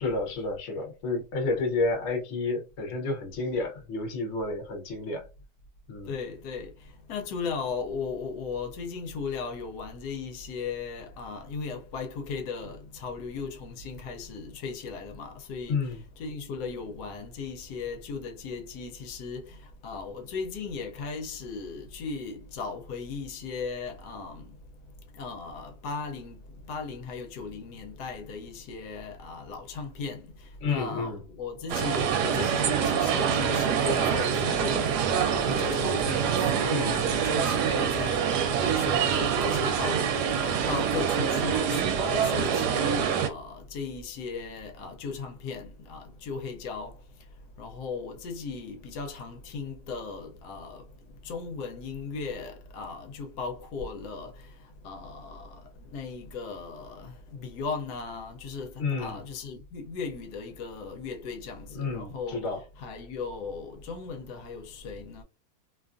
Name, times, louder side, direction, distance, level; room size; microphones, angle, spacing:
voice 1, 0.0-5.3 5.9-6.1 15.7-16.0 30.6-31.2 36.7-37.0 58.8-59.2 61.7-62.6, left 3 dB, 55° left, 0.9 m, -30 dB
voice 2, 6.0-6.7 7.1-24.6 25.1-26.4 26.7-40.0 40.4-47.0 47.6-50.8 51.2-54.5 54.8-62.4 62.8-65.2, left 5 dB, 85° left, 1.2 m, -37 dB
sound 1, 31.7-43.3, right 7 dB, 85° right, 1.1 m, -25 dB
2.8 x 2.3 x 2.4 m
omnidirectional pair, 1.7 m